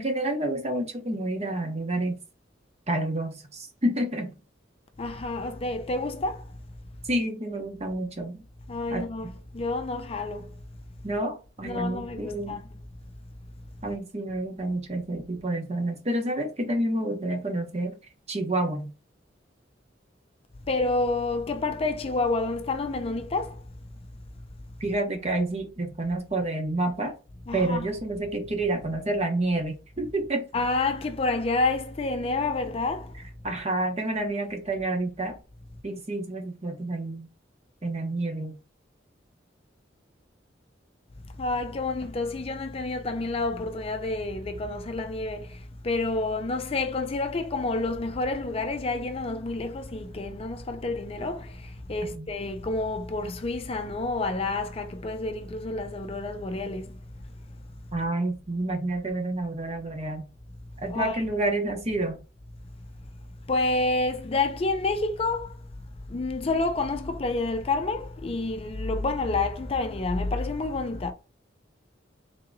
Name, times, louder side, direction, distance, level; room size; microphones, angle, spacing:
voice 1, 0.0-2.2 2.9-4.3 7.1-8.4 8.9-9.3 11.0-12.6 13.8-18.0 18.3-18.9 24.8-27.1 27.5-30.5 33.4-35.4 35.8-37.3 37.8-38.6 52.1-52.3 57.9-60.3 60.8-62.2, right 1 dB, 35° right, 1.0 m, -29 dB
voice 2, 5.0-6.6 8.7-10.6 11.6-12.6 20.7-23.7 27.5-27.9 30.5-33.3 41.3-57.6 60.9-61.2 63.4-65.7 66.1-71.1, left 3 dB, 30° left, 0.4 m, -29 dB
3.6 x 2.9 x 3.9 m
head